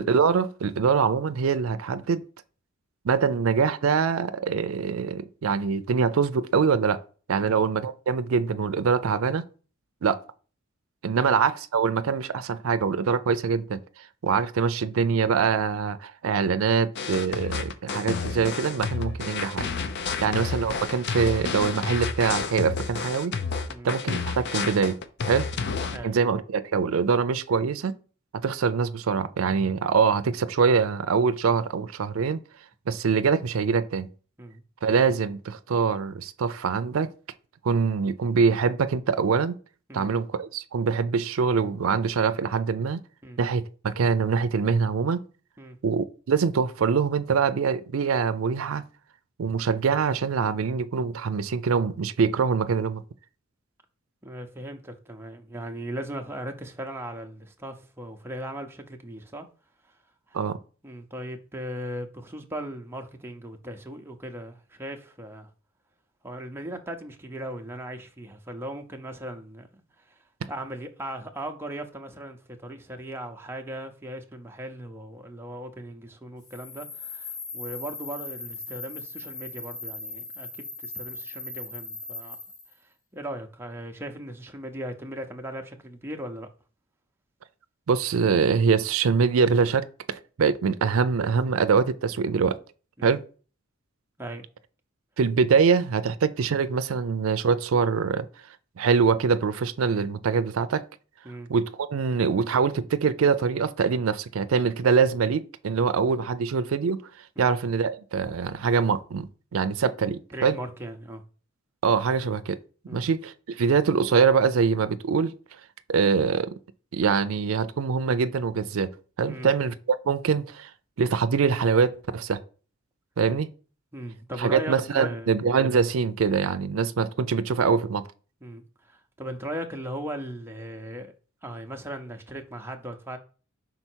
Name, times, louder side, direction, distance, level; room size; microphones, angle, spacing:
voice 1, 0.0-2.2 3.0-7.0 7.3-9.4 10.0-10.2 11.0-19.7 20.2-23.3 23.8-25.0 25.3-25.5 26.0-27.9 28.4-32.4 32.9-34.1 34.8-37.1 37.6-39.6 39.9-43.0 43.4-45.2 45.8-48.8 49.4-53.0 60.3-60.6 87.9-92.6 93.0-93.2 95.2-98.3 98.8-100.8 101.5-107.0 107.4-110.6 111.8-112.6 112.9-115.3 115.9-116.6 116.9-118.9 119.2-120.7 121.0-122.4 123.2-123.5 124.4-128.0, right 5 dB, 85° right, 0.4 m, -24 dB
sound 1, 16.9-26.0, left 5 dB, 55° left, 0.6 m, -30 dB
voice 2, 54.2-59.5 60.3-60.4 60.8-65.5 66.2-70.2 70.5-82.4 83.1-86.5 93.0-93.2 94.2-94.4 101.2-101.5 107.4-107.6 110.3-111.2 112.9-113.0 119.3-119.5 123.9-125.3 128.4-131.1 131.4-133.2, right 1 dB, 10° right, 0.7 m, -38 dB
sound 2, 76.4-82.7, left 3 dB, 80° left, 2.1 m, -38 dB
5.5 x 4.0 x 4.5 m
head